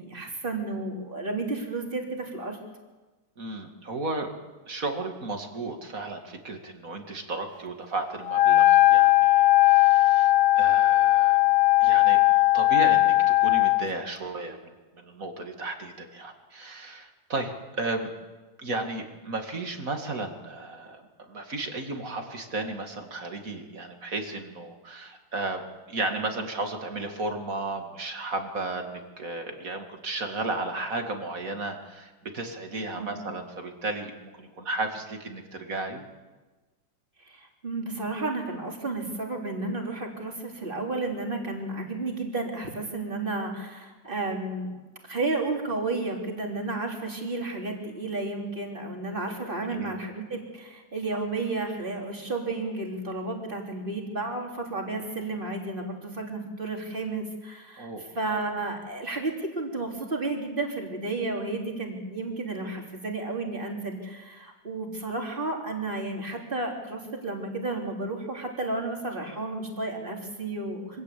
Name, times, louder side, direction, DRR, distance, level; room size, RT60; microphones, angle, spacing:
voice 1, 0.0-2.6 33.0-33.2 37.2-44.7 45.0-71.0, right 2 dB, 25° right, 1 dB, 3.6 m, -32 dB
voice 2, 3.4-4.3 4.7-10.3 10.6-11.4 11.8-12.2 12.5-18.1 18.6-21.0 21.3-34.1 34.4-36.0 49.4-49.9 57.8-58.0, right 2 dB, 45° right, 4 dB, 2.7 m, -34 dB
Wind instrument woodwind instrument, 8.3-13.9, left 18 dB, 75° left, 1.6 m, -19 dB
24.5 x 17.0 x 8.5 m, 1.2 s
omnidirectional pair, 2.0 m